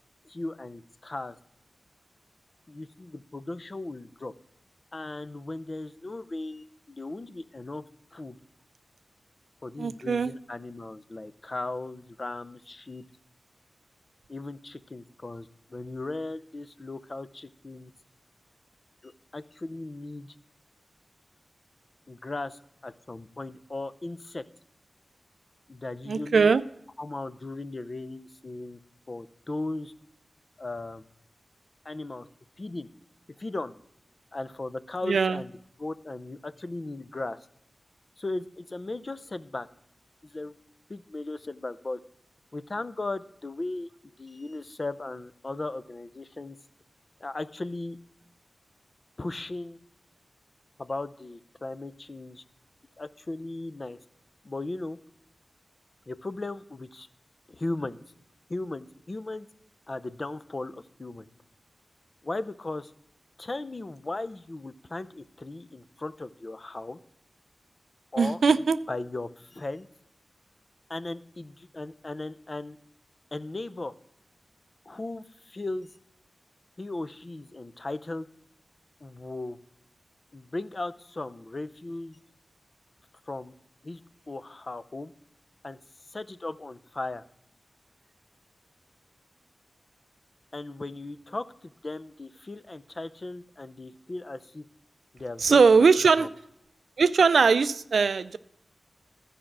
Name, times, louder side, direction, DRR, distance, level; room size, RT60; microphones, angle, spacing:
voice 1, 0.2-1.4 2.7-4.3 4.9-7.8 8.1-8.4 9.6-13.1 14.3-17.9 19.0-20.3 22.1-24.5 25.7-26.5 27.0-28.8 29.1-29.9 30.6-31.0 31.8-32.3 32.6-32.9 33.4-33.7 34.3-35.5 35.8-37.4 38.2-39.7 40.2-40.6 40.9-42.0 42.5-43.9 44.2-46.6 47.2-48.0 49.2-49.8 50.8-52.4 53.0-54.0 54.4-55.0 56.1-57.1 57.5-58.0 58.5-59.5 59.9-61.3 62.2-62.9 63.4-67.0 68.1-69.9 70.9-72.8 73.3-73.9 74.9-75.9 76.8-78.3 79.0-79.6 80.3-82.2 83.3-83.5 83.8-84.0 84.3-85.1 85.6-85.8 86.1-87.2 90.5-91.5 91.8-94.7 95.1-95.8 96.2-96.3, left 2 dB, 40° left, 13 dB, 0.5 m, -37 dB
voice 2, 9.8-10.3 26.1-26.6 35.0-35.4 68.2-68.8 95.4-96.3 97.0-98.4, right 5 dB, 85° right, 13 dB, 0.3 m, -20 dB
12.5 x 5.0 x 6.0 m, 0.75 s
wide cardioid pair, 95°, 0 cm